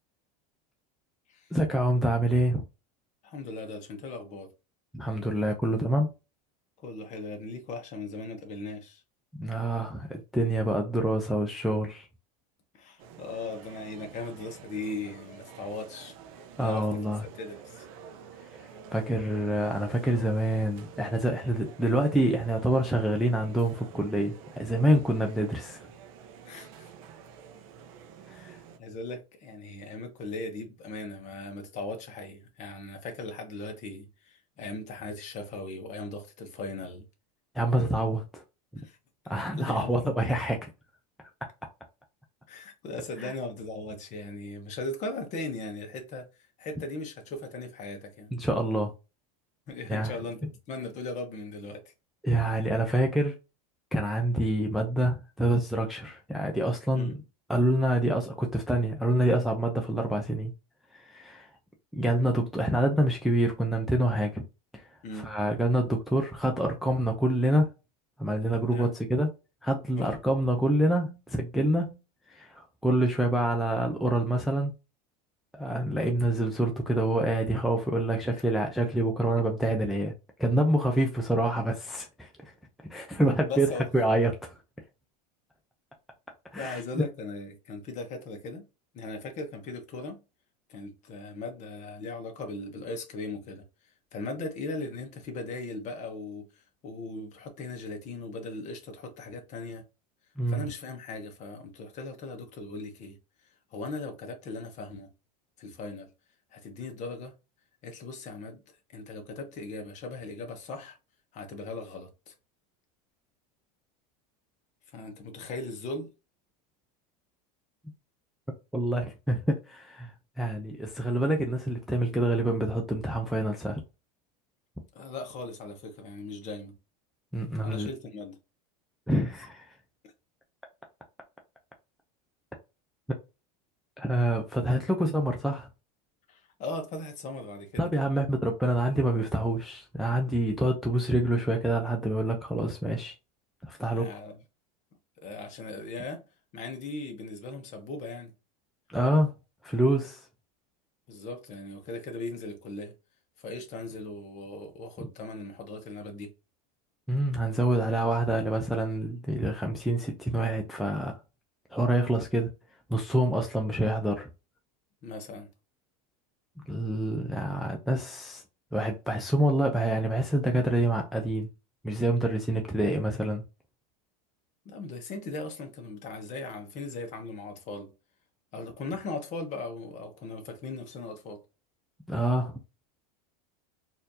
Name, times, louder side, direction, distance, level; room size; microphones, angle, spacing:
voice 1, 1.5-2.6 4.9-6.1 9.4-12.1 16.6-17.2 18.4-18.5 18.9-25.9 28.3-28.6 37.5-38.4 39.3-40.7 41.4-41.5 43.2-43.3 48.3-48.9 49.9-50.2 52.2-53.3 53.9-57.2 57.5-60.5 60.9-61.5 61.9-64.4 64.7-67.7 68.2-69.3 69.6-72.0 72.3-74.7 75.5-80.1 80.4-82.5 82.9-84.6 86.5-86.8 100.4-100.7 118.7-123.8 127.3-127.9 129.1-129.8 134.0-135.7 137.8-143.2 143.6-144.1 148.9-149.3 149.6-150.3 155.0-155.1 157.1-161.2 161.7-162.5 162.9-164.3 166.7-168.4 168.7-171.5 171.8-173.4 182.1-182.5, right 1 dB, ahead, 0.4 m, -27 dB
voice 2, 3.2-4.5 6.8-9.0 12.7-16.1 16.6-16.9 17.4-17.8 26.4-26.9 28.3-37.0 38.8-39.0 39.2-39.9 42.5-46.3 46.6-48.4 49.7-51.9 56.9-57.1 65.0-65.3 68.7-68.9 69.9-70.2 81.5-81.7 83.5-83.9 86.5-88.6 88.9-90.2 90.7-93.6 94.1-99.8 100.5-103.2 103.7-105.1 105.6-106.1 106.5-107.3 107.8-111.0 111.3-112.3 114.9-116.1 124.9-126.7 127.6-128.3 130.0-130.1 136.3-137.9 143.9-144.4 145.2-146.2 146.5-148.3 151.1-152.9 153.4-156.3 165.0-165.5 174.6-177.9 178.5-181.4, left 3 dB, 35° left, 1.1 m, -38 dB
sound 1, 13.0-28.8, right 7 dB, 55° right, 0.7 m, -49 dB
4.2 x 2.6 x 2.7 m
supercardioid pair, 140°, 21 cm